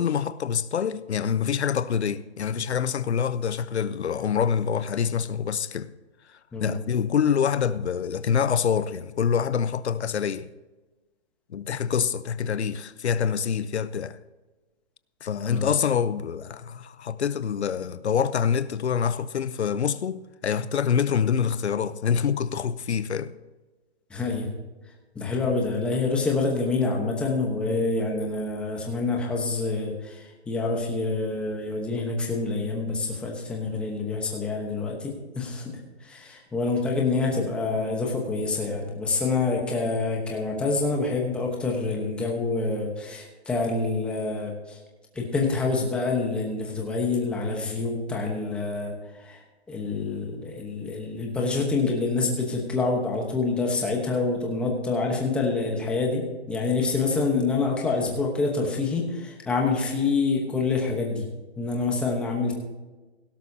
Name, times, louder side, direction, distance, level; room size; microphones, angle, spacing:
voice 1, 0.0-5.9 6.6-10.5 11.5-14.2 15.2-23.3, left 7 dB, 75° left, 0.8 m, -26 dB
voice 2, 24.1-24.5 25.1-44.8 45.1-49.4 49.7-56.2 56.5-61.3 61.5-62.5, left 3 dB, 5° left, 1.1 m, -27 dB
17.0 x 11.5 x 2.8 m
hypercardioid pair, 165°, 33 cm